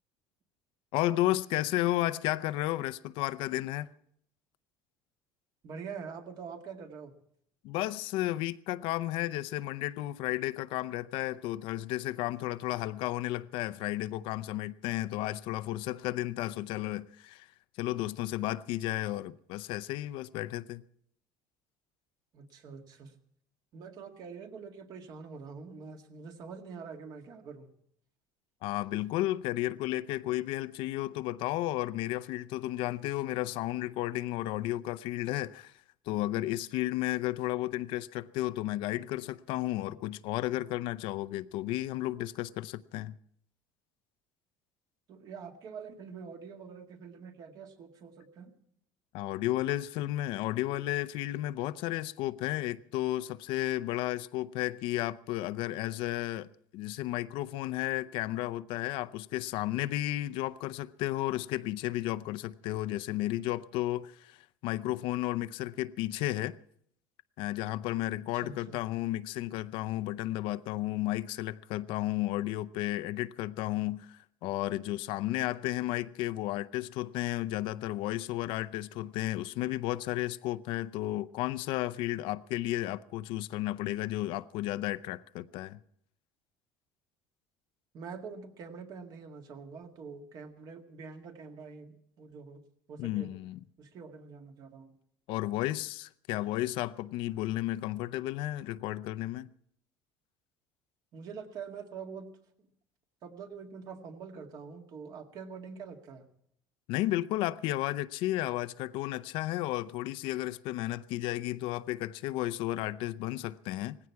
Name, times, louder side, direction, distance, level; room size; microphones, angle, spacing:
voice 1, 0.9-3.9 7.6-17.5 17.8-20.8 28.6-35.8 36.1-43.1 49.1-56.5 56.7-66.6 67.4-85.8 93.0-93.6 95.3-99.5 106.9-114.0, left 16 dB, 65° left, 0.6 m, -33 dB
voice 2, 5.6-7.1 22.3-23.1 23.7-27.7 45.1-48.5 68.4-68.8 87.9-92.6 92.9-93.3 93.8-95.0 101.1-102.3 103.2-106.3, right 5 dB, 45° right, 2.0 m, -45 dB
19.0 x 15.5 x 4.7 m
cardioid pair, 150°, 10 cm